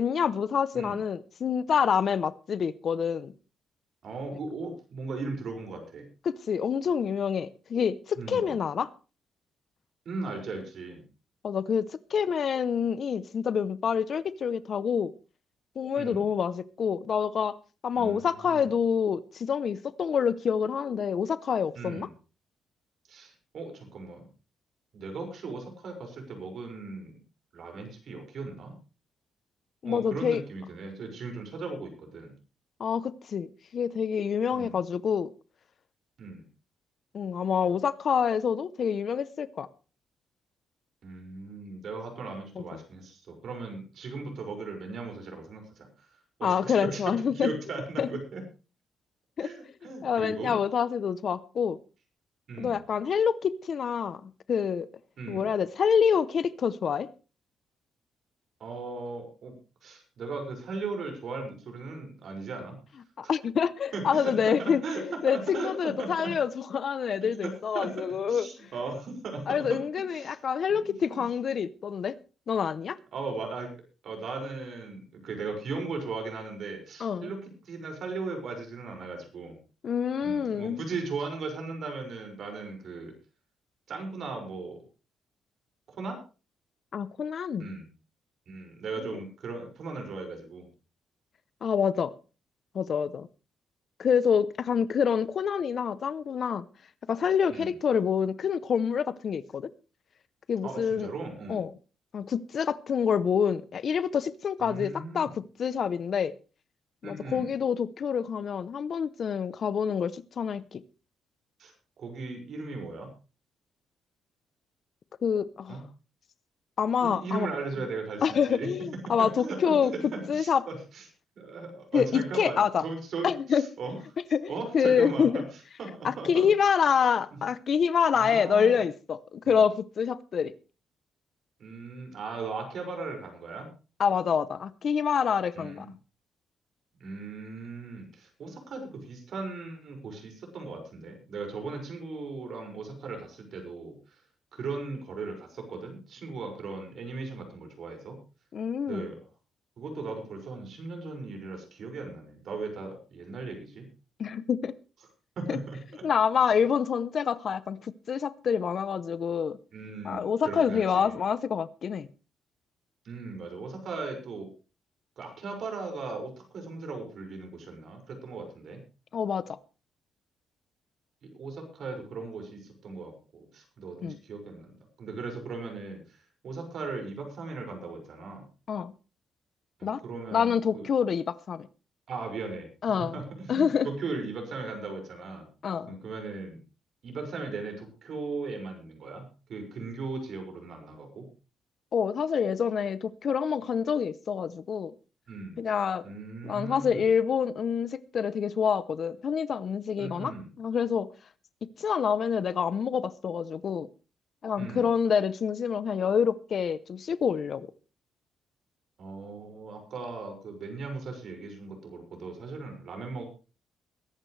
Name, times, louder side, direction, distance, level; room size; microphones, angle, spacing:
voice 1, 0.0-3.3 6.2-8.9 11.4-15.1 15.8-17.6 17.8-22.1 29.8-30.4 32.8-35.3 37.1-39.7 42.6-42.7 46.4-47.5 48.0-48.1 49.4-49.5 50.0-51.8 52.6-54.9 55.3-57.1 63.2-68.5 69.5-72.2 72.5-73.0 77.0-77.3 79.8-80.8 86.9-87.7 89.0-89.2 91.6-92.1 92.7-93.3 94.0-96.7 97.1-99.7 100.5-101.1 101.5-101.7 102.1-106.3 107.0-110.8 115.2-115.8 116.8-117.5 118.2-120.7 121.9-122.8 123.2-123.6 124.3-125.4 126.0-130.5 134.0-136.0 148.5-149.1 154.2-154.8 155.5-155.6 156.0-159.6 160.0-162.1 169.1-169.6 174.0-174.2 178.7-178.9 179.8-180.0 180.3-181.7 182.8-183.2 183.5-183.9 185.6-186.0 191.9-194.9 195.6-196.0 196.4-201.1 201.8-203.9 204.4-207.7, left 7 dB, 50° left, 0.7 m, -27 dB
voice 2, 4.0-6.1 8.2-8.5 10.1-11.0 16.0-16.3 18.0-18.7 21.7-22.1 23.1-24.2 24.9-27.2 27.5-28.7 29.8-32.3 34.5-34.8 36.2-36.5 41.0-46.1 46.4-48.4 49.4-50.5 52.5-52.8 55.2-55.5 58.6-59.5 59.8-62.8 63.9-66.3 67.4-67.9 68.3-69.8 70.1-70.3 70.7-70.9 71.1-71.2 73.1-73.7 74.0-77.4 77.6-79.5 80.2-83.1 83.9-84.8 86.0-86.2 87.6-87.9 88.5-90.7 97.5-97.7 100.6-101.6 104.6-105.3 107.0-107.5 111.6-113.1 115.7-115.8 117.0-118.7 119.2-121.0 121.4-124.0 124.5-125.4 125.8-126.5 127.3-127.4 128.1-128.7 129.4-129.6 131.6-133.7 135.6-135.9 137.0-143.9 144.5-148.2 148.9-149.2 149.8-153.9 155.4-156.0 159.7-161.2 163.0-164.5 165.2-168.8 171.3-176.2 176.4-178.4 179.8-180.8 182.1-182.7 183.1-185.5 185.9-186.6 187.0-191.3 195.3-195.6 196.0-197.0 200.0-200.5 204.6-204.9 209.0-213.3, right 3 dB, 55° right, 5.9 m, -38 dB
21.5 x 11.0 x 3.3 m
cardioid pair, 130°, 0 cm